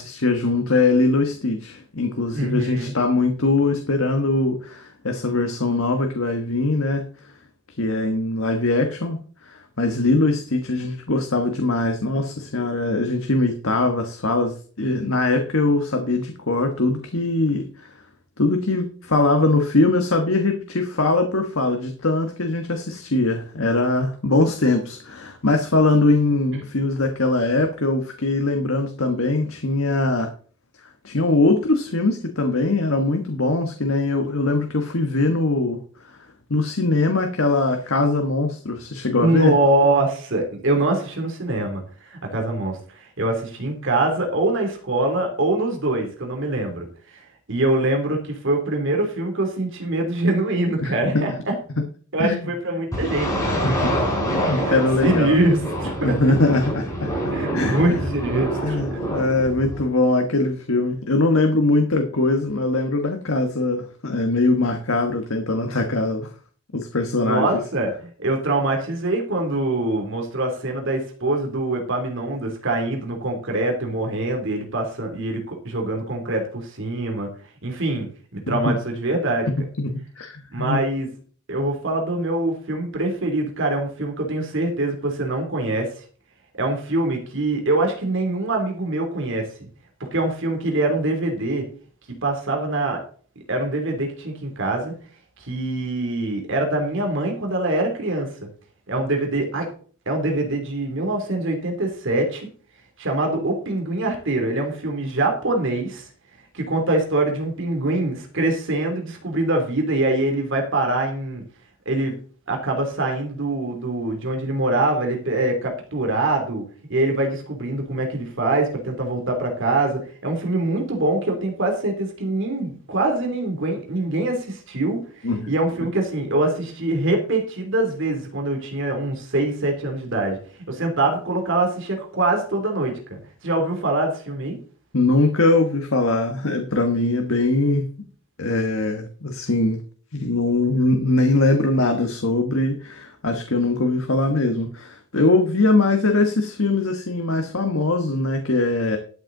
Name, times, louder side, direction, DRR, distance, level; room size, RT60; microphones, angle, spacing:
voice 1, 0.0-7.0 7.8-17.9 18.4-30.3 31.0-35.8 36.0-36.2 36.5-39.6 50.8-51.2 51.8-51.9 52.2-52.5 53.6-54.0 54.3-55.4 56.0-57.1 57.5-58.2 58.6-66.3 66.7-67.5 78.5-78.8 79.8-80.8 125.2-125.5 134.9-137.9 138.4-139.8 140.1-149.0, left 2 dB, 75° left, 5 dB, 1.4 m, -21 dB
voice 2, 2.3-2.9 39.2-41.8 42.1-46.9 47.5-51.5 52.1-53.6 54.6-56.2 57.3-58.8 67.2-77.3 77.6-79.5 80.5-81.1 81.5-85.9 86.6-89.5 90.0-91.7 92.2-93.0 93.5-94.9 95.4-98.5 98.9-99.7 100.1-102.5 103.0-106.0 106.5-111.4 111.8-112.1 112.5-116.6 116.9-125.0 125.5-130.4 130.7-134.6, right 2 dB, 65° right, 2 dB, 2.9 m, -24 dB
sound 1, 52.9-59.9, equal, 15° left, 6.3 m, -26 dB
12.5 x 8.1 x 3.9 m, 0.43 s
head